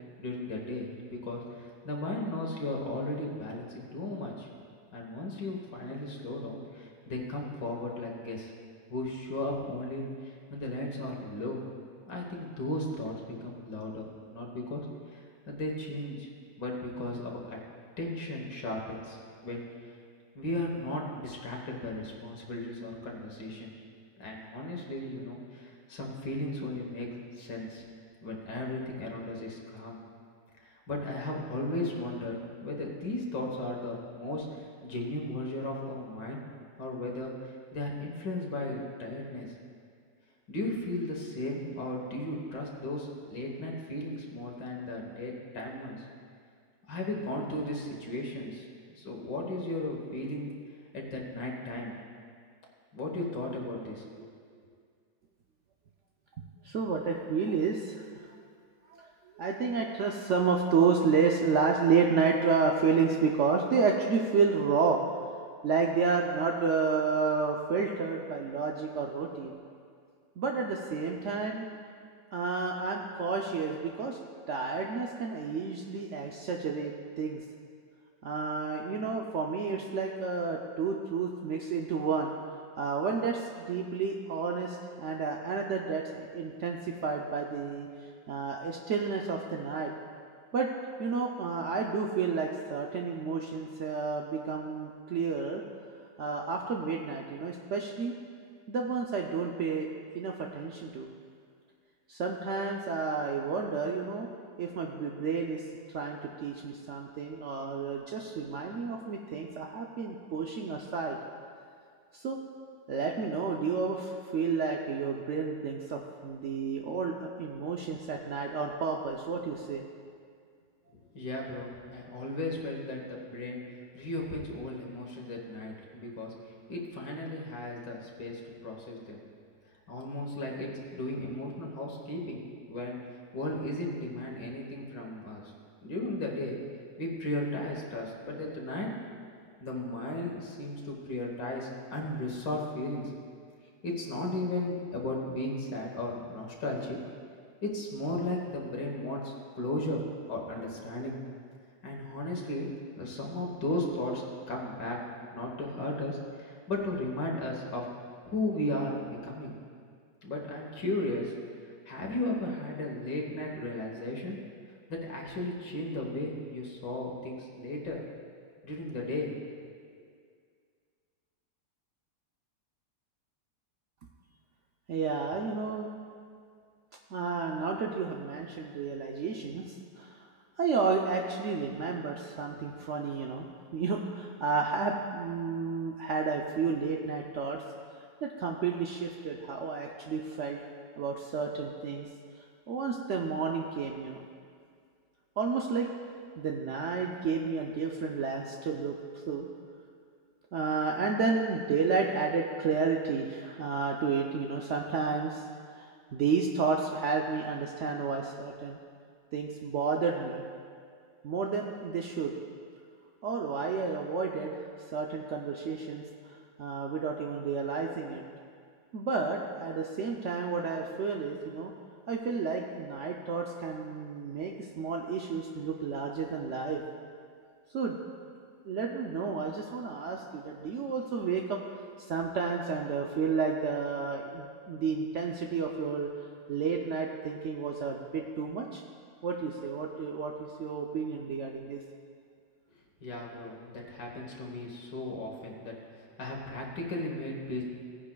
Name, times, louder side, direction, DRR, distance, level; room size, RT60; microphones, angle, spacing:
voice 1, 0.2-4.5 4.9-8.5 8.9-11.6 12.1-14.1 14.3-16.3 16.6-17.6 18.0-19.9 20.4-23.7 24.2-27.1 27.4-27.8 28.2-30.0 30.6-36.4 36.8-39.5 40.5-46.1 46.9-48.7 48.9-50.5 50.9-52.0 52.9-54.3 120.9-123.6 123.9-129.2 129.9-133.0 133.3-135.5 135.8-136.6 137.0-138.9 139.6-143.1 143.8-147.0 147.6-151.2 151.8-155.0 155.3-157.9 158.2-159.5 160.2-161.3 161.6-164.4 164.9-168.0 168.6-169.3 243.0-247.6, left 1 dB, 70° left, 0 dB, 1.9 m, -35 dB
voice 2, 56.6-58.4 58.9-59.1 59.4-65.0 65.6-69.6 70.4-71.6 72.3-74.2 74.5-77.4 78.2-82.3 82.8-87.9 88.3-89.9 90.5-90.7 91.0-95.6 96.2-98.1 98.7-99.9 100.1-101.1 102.1-104.3 104.6-105.6 105.9-111.2 112.1-112.4 112.9-119.8 174.9-175.9 177.1-180.2 180.6-183.5 183.7-187.6 188.2-190.6 191.0-192.1 192.7-194.2 195.4-195.9 196.4-199.0 199.3-199.5 200.5-205.5 205.8-208.8 209.3-210.4 211.2-212.4 213.2-216.0 216.3-218.2 218.9-221.7 222.1-226.8 227.7-228.0 228.6-236.1 236.5-238.8 239.2-241.8, right 5 dB, 75° right, 0 dB, 0.6 m, -31 dB
17.0 x 9.9 x 2.3 m, 2.1 s
omnidirectional pair, 2.0 m